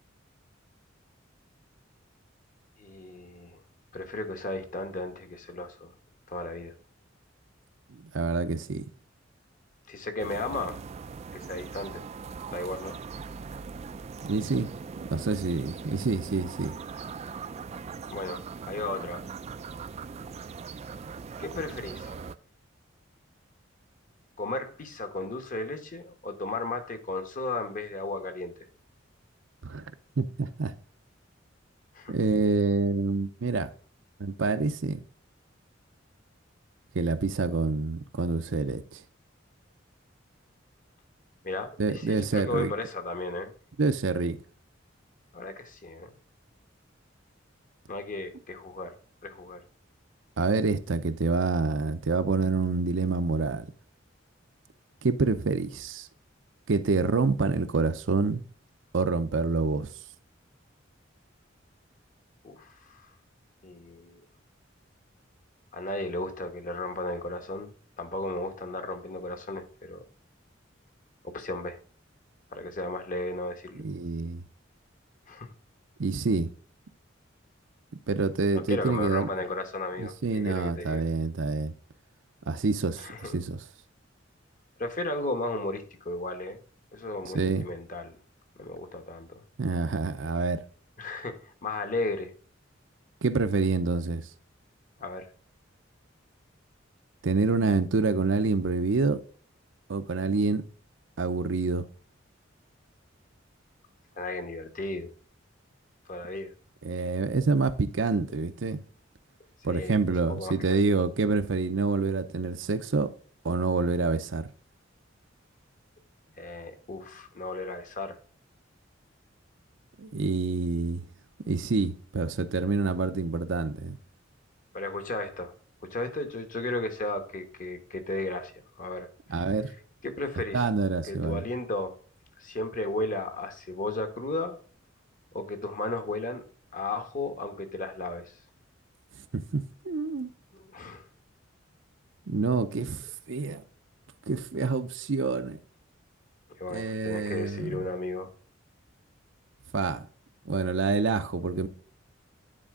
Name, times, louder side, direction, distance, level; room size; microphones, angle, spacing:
voice 1, 2.8-3.6 3.9-5.9 6.3-6.7 9.9-10.8 11.3-12.0 12.5-13.0 18.1-19.2 21.4-22.1 24.4-28.5 31.9-32.1 41.4-43.5 45.3-46.1 47.9-48.9 49.2-49.6 62.4-63.1 63.6-64.2 65.7-67.7 68.0-70.0 71.2-71.8 72.5-73.8 75.3-75.5 78.5-81.0 83.0-83.3 84.8-86.6 86.9-88.2 88.6-89.3 91.0-92.3 95.0-95.3 104.2-105.1 106.1-106.5 109.7-109.9 110.3-110.8 116.4-118.2 124.7-125.5 125.9-129.1 130.0-130.6 131.1-131.9 132.4-134.6 135.3-136.4 136.7-138.3 140.5-141.0 146.6-148.3, left 2 dB, 45° left, 1.1 m, -34 dB
voice 2, 7.9-8.8 14.2-14.7 15.0-16.7 29.6-30.7 32.1-33.7 34.2-35.0 36.9-39.0 41.8-42.7 43.8-44.4 50.4-53.7 55.0-56.1 56.7-58.4 58.9-59.9 73.7-74.4 76.0-76.5 78.1-79.3 80.0-81.7 82.5-83.6 87.3-87.7 89.6-90.6 93.2-94.2 97.2-99.2 99.9-100.6 101.2-101.8 106.8-108.8 109.6-113.1 113.4-114.5 120.0-121.0 121.4-124.0 129.3-129.7 130.5-131.4 139.3-140.3 142.3-143.6 144.3-145.6 146.7-147.9 149.7-150.1 150.5-151.7, right 4 dB, 75° right, 0.6 m, -27 dB
sound 1, 10.2-22.4, right 5 dB, 35° right, 0.3 m, -40 dB
9.9 x 4.4 x 3.7 m
head